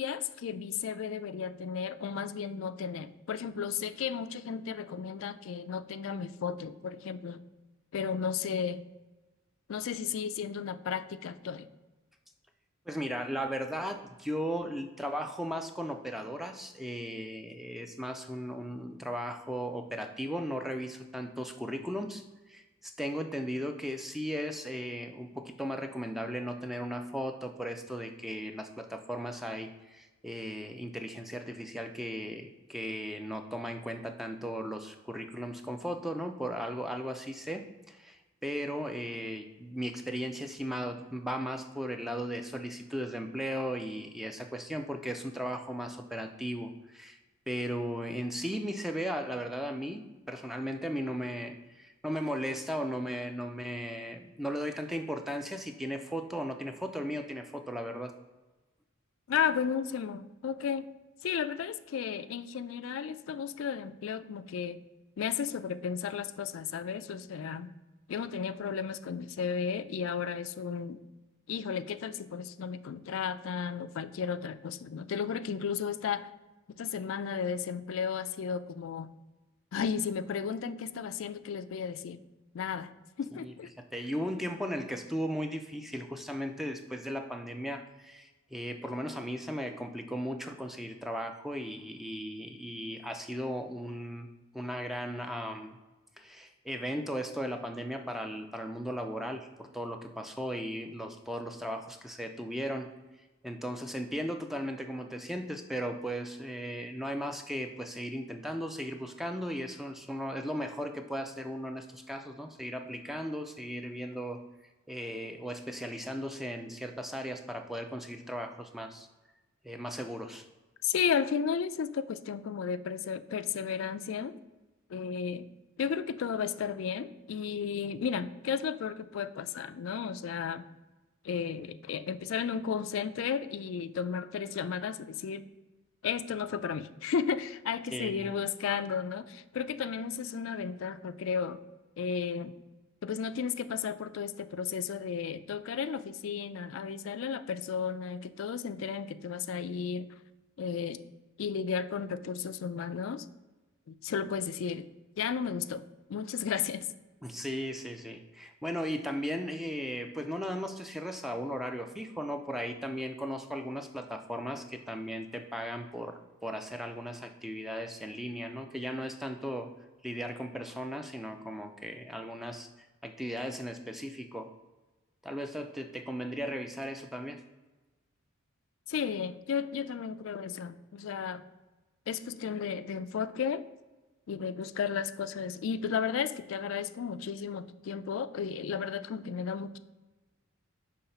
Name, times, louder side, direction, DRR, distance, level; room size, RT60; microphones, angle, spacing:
voice 1, 0.0-7.4 7.9-8.9 9.7-11.7 59.3-60.9 61.2-64.8 65.2-67.7 68.1-71.0 71.5-76.3 76.7-79.1 79.7-82.2 82.5-82.9 83.2-83.7 120.8-124.3 124.9-125.5 125.8-130.6 131.2-135.5 136.0-141.6 142.0-142.5 143.0-150.1 150.6-151.0 151.4-153.3 153.9-154.9 155.2-155.8 156.1-156.9 178.9-181.4 182.1-183.6 184.3-189.8, left 7 dB, 75° left, 12 dB, 0.3 m, -34 dB
voice 2, 12.9-22.2 22.5-47.2 47.5-58.1 83.3-83.5 83.9-94.3 94.5-95.8 96.2-102.9 103.4-114.5 114.9-119.1 119.6-120.4 137.9-138.3 157.2-169.7 170.0-174.5 175.2-177.4, equal, ahead, 5 dB, 0.4 m, -37 dB
5.6 x 3.2 x 5.6 m, 1.1 s
head